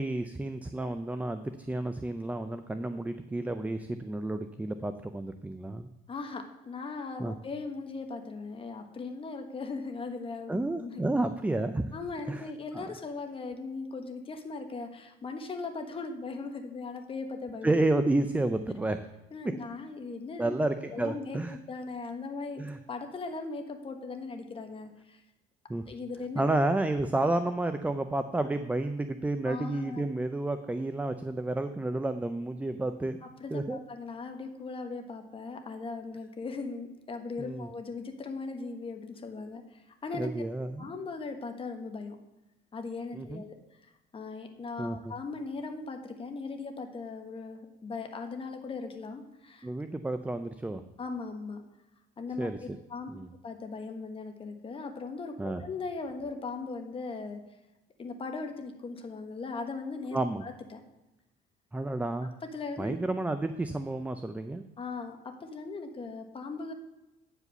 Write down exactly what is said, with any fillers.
சீன்ஸ்லாம் வந்தோன்னா அதிர்ச்சியான சீன்லாம் வந்தோன்னா கண்ணை மூடிட்டு கீழே அப்படியே சீட்டுக்கு நடுவில் கீழே பார்த்துட்டு உட்காந்துருப்பீங்களா? ஆஹா நான் பேய் மூஞ்சியே பார்த்துருவேன். அப்படி என்ன இருக்கு அதில்? அப்படியா? ஆமாம், எனக்கு எல்லாரும் சொல்லுவாங்க நீ கொஞ்சம் வித்தியாசமாக இருக்க, மனுஷங்களை பார்த்தா உனக்கு பயம் வருது, ஆனால் பேயை பார்த்தா பயம். பேயை வந்து ஈஸியாக பார்த்துடுறேன். நான் இது என்ன நல்லா இருக்கு கதை. மேக்கப் தானே அந்த மாதிரி படத்தில் எல்லாரும் மேக்கப் போட்டு தானே நடிக்கிறாங்க. இதில் என்ன ஆனால் இது சாதாரணமாக இருக்கவங்க பார்த்தா அப்படியே பயந்துக்கிட்டு நடுங்கிக்கிட்டு மெதுவாக கையெல்லாம் வச்சுட்டு அந்த விரலுக்கு நடுவில் அந்த மூஞ்சியை பார்த்து அப்படிதான் பார்ப்பாங்க. நான் அப்படியே கூலாக அப்படியே பார்ப்பேன். அது அவங்களுக்கு அப்படி இருக்கும், கொஞ்சம் விசித்திரமான ஜீவி அப்படின்னு சொல்லுவாங்க. ஆனால் எனக்கு அப்படியா? பாம்புகள் பார்த்தா ரொம்ப பயம். அது ஏன்னு ம் தெரியாது. ஆஹ் எ- நான் ம் பாம்பை நேராகவும் பார்த்துருக்கேன், நேரடியாக பார்த்த ஒரு பய அதனால கூட இருக்கலாம். உங்கள் வீட்டு பக்கத்தில் வந்துருச்சோ? ஆமாம் ஆமாம், அந்த சரி மாதிரி சரி. ம் பாம்பு பார்த்த பயம் வந்து எனக்கு இருக்கு. அப்புறம் வந்து ஒரு ஆ குழந்தைய வந்து ஒரு பாம்பு வந்து இந்த படம் எடுத்து நிற்கும்னு சொல்லுவாங்கல்ல, அதை வந்து நேரில் ஆமாம். பார்த்துட்டேன். அடடா, அப்பத்துல இருந்து பயங்கரமான அதிர்ச்சி சம்பவமாக சொல்கிறீங்க. ஆ அப்பத்துல இருந்து எனக்கு பாம்பு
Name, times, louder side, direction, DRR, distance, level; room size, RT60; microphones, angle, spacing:
voice 1, 0.0-5.9 7.2-7.3 10.5-11.9 12.3-12.4 12.7-12.9 17.6-19.0 20.4-21.6 22.6-22.8 25.7-25.8 26.4-33.2 33.5-33.8 37.4-37.7 40.1-40.9 43.1-43.4 44.8-45.1 49.6-50.8 52.4-52.6 53.1-53.3 55.4-55.6 60.1-60.4 61.7-62.3 62.8-64.6, right 2 dB, 10° right, 9 dB, 0.4 m, -31 dB
voice 2, 6.1-11.1 11.9-17.8 19.3-20.5 20.9-22.6 22.9-25.2 25.9-26.5 29.4-30.1 33.4-40.3 40.8-42.2 42.7-43.5 44.1-49.7 51.0-51.6 52.2-52.5 52.9-53.1 53.4-57.4 58.0-60.8 62.2-62.9 64.8-66.7, left 4 dB, 35° left, 5 dB, 1.3 m, -39 dB
9.7 x 4.9 x 6.6 m, 0.98 s
cardioid pair, 110°, 17 cm